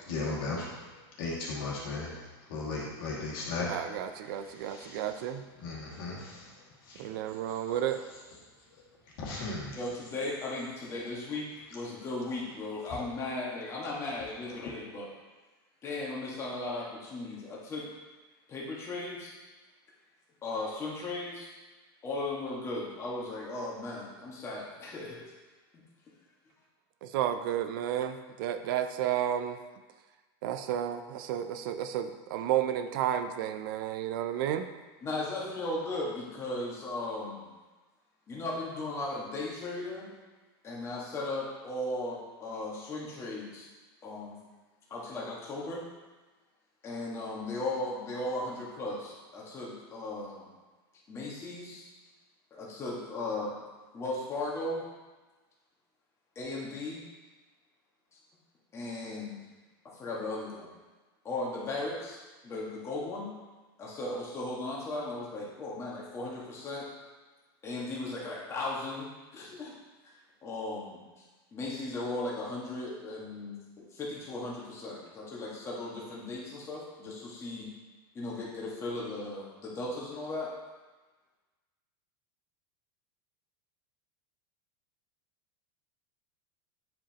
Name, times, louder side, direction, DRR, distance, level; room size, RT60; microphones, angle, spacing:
voice 1, 0.1-2.2 2.5-3.7 4.6-5.0 5.6-7.0 8.7-8.8 9.2-9.8 14.6-14.7, left 3 dB, 65° left, -4 dB, 2.2 m, -36 dB
voice 2, 3.7-5.5 7.0-8.0 27.0-29.6 30.4-34.7, right 10 dB, 60° right, 9 dB, 0.5 m, -32 dB
voice 3, 9.7-15.1 15.8-17.9 18.5-19.3 20.4-21.5 22.0-25.3 35.0-37.5 38.3-40.1 40.6-43.7 44.0-44.4 44.9-45.8 46.8-50.5 51.1-51.8 52.5-53.6 53.9-54.8 56.3-57.0 58.7-59.4 59.9-60.7 61.2-62.2 62.4-63.3 63.8-66.9 67.6-69.7 70.0-71.2 71.5-77.7 78.1-80.5, left 2 dB, 20° left, -4 dB, 1.6 m, -37 dB
8.6 x 5.2 x 2.9 m, 1.2 s
supercardioid pair, 150°, 13 cm